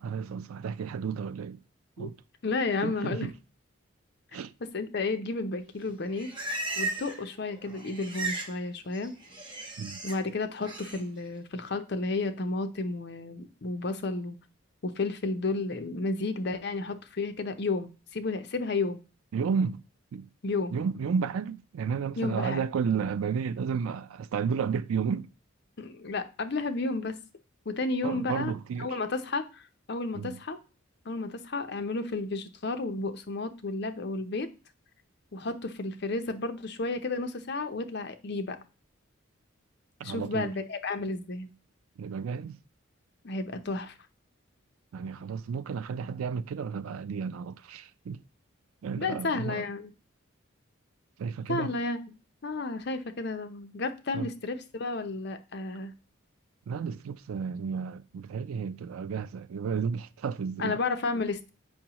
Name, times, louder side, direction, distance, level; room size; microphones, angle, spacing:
voice 1, 0.0-1.6 2.0-2.2 2.8-3.3 4.3-4.5 9.8-10.0 19.3-19.8 20.1-20.3 20.7-25.3 28.0-29.0 30.1-30.4 40.0-40.5 42.0-42.6 44.9-48.2 48.8-49.6 51.2-51.7 54.1-54.3 56.7-60.8, right 6 dB, 85° right, 0.4 m, -32 dB
voice 2, 2.4-3.3 4.3-4.4 4.7-6.5 6.8-9.1 10.0-14.4 14.8-19.0 20.4-20.8 22.2-22.6 25.8-27.2 27.7-28.5 28.8-29.6 29.9-30.6 31.1-34.5 35.3-38.6 40.0-41.5 43.2-43.9 49.0-49.9 51.5-52.0 52.4-55.9 60.6-61.5, left 3 dB, 50° left, 0.6 m, -32 dB
Livestock farm animals working animals, 5.8-7.3 7.5-8.6 8.8-10.2 10.6-11.0, right 2 dB, 25° right, 1.0 m, -36 dB
7.2 x 5.5 x 2.9 m
head